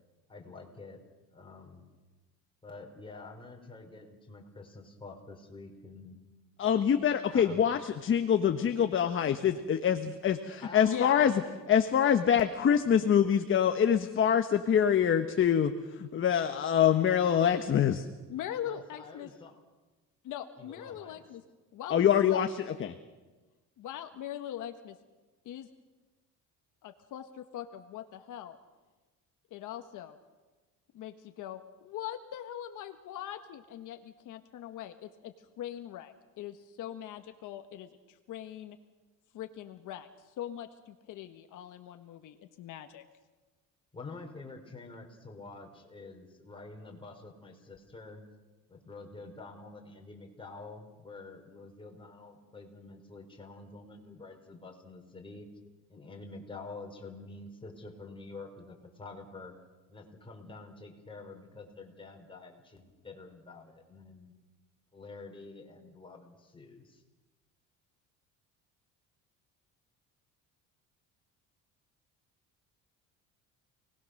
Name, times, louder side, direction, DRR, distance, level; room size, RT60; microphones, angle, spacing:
voice 1, 0.3-1.0 1.3-1.9 2.6-6.2 7.3-7.7 10.6-11.5 18.6-19.5 20.6-21.2 43.9-48.2 48.7-55.5 55.9-59.5 59.9-64.3 64.9-67.0, left 3 dB, 15° left, 1 dB, 4.5 m, -48 dB
voice 2, 6.6-10.0 10.2-11.4 11.7-15.7 16.0-18.1 21.9-22.9, left 8 dB, 35° left, 7 dB, 1.2 m, -25 dB
voice 3, 18.3-19.3 20.2-21.4 21.7-22.0 22.3-22.4 23.8-24.9 25.4-25.7 26.8-28.6 29.5-30.2 30.9-38.8 39.3-43.0, left 11 dB, 65° left, 7 dB, 1.5 m, -41 dB
28.5 x 20.0 x 6.6 m, 1.2 s
cardioid pair, 125°, 34 cm